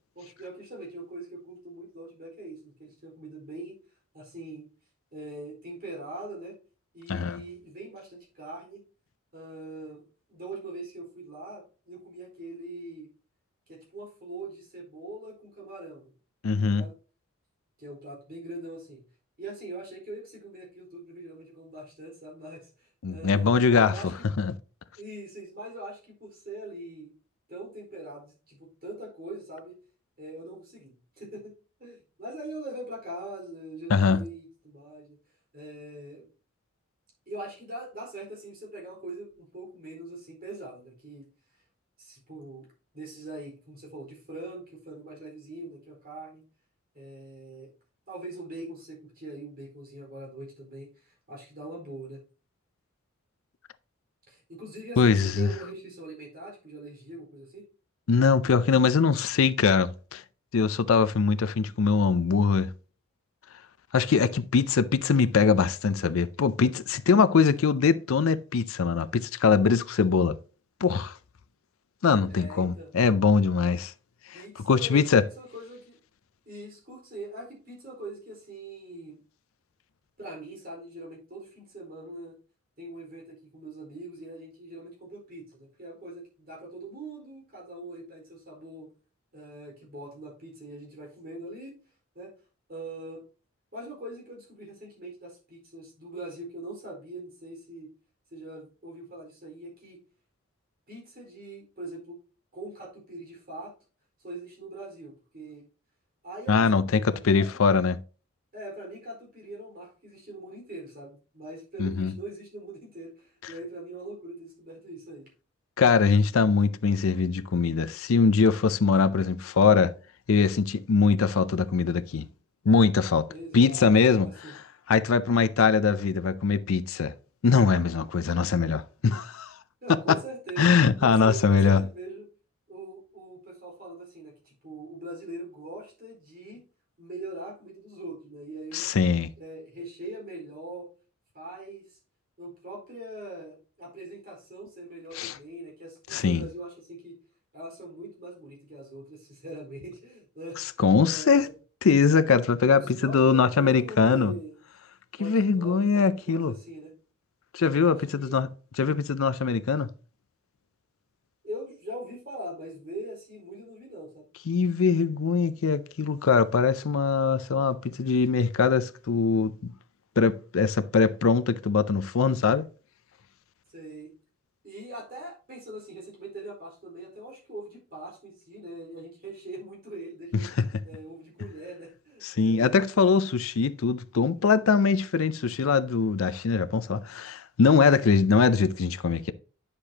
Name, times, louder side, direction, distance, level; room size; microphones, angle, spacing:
voice 1, 0.1-3.8 4.1-4.7 5.1-6.6 6.9-8.8 9.3-10.0 10.3-13.1 13.7-16.1 16.6-16.9 17.8-19.0 19.4-23.5 23.9-24.3 25.0-27.1 27.5-29.7 30.2-31.5 31.8-35.1 35.5-36.3 37.3-41.3 42.0-42.7 42.9-46.4 46.9-47.7 48.1-52.2 54.3-57.7 72.3-72.9 74.3-76.0 76.5-79.2 80.2-82.3 82.8-88.9 89.3-91.8 92.1-92.3 92.7-93.2 93.7-97.9 98.3-100.0 100.9-102.2 102.5-103.7 104.2-105.7 106.2-107.7 108.5-115.3 123.3-124.5 129.8-130.7 131.0-132.3 132.7-136.6 137.0-139.0 139.4-140.9 141.3-142.0 142.4-147.2 147.5-151.5 152.7-154.5 155.2-156.9 157.8-158.4 161.4-164.3 173.7-174.1 174.6-180.5 180.8-182.7, right 1 dB, 45° right, 4.5 m, -42 dB
voice 2, 7.1-7.4 16.4-16.8 23.0-24.5 33.9-34.2 55.0-55.5 58.1-60.2 60.5-62.7 63.9-70.4 70.8-71.1 72.0-73.9 74.3-75.2 106.5-108.0 111.8-112.1 115.8-119.9 120.3-122.3 122.7-123.3 123.5-124.3 124.9-127.1 127.4-129.5 129.9-130.0 130.6-131.9 138.7-139.3 145.1-145.4 146.1-146.4 150.6-151.5 151.8-154.3 155.2-156.5 157.5-158.5 158.8-159.9 164.5-169.7 170.2-172.7 180.6-180.7 182.2-189.3, left 5 dB, 80° left, 0.5 m, -22 dB
9.8 x 6.8 x 2.9 m
head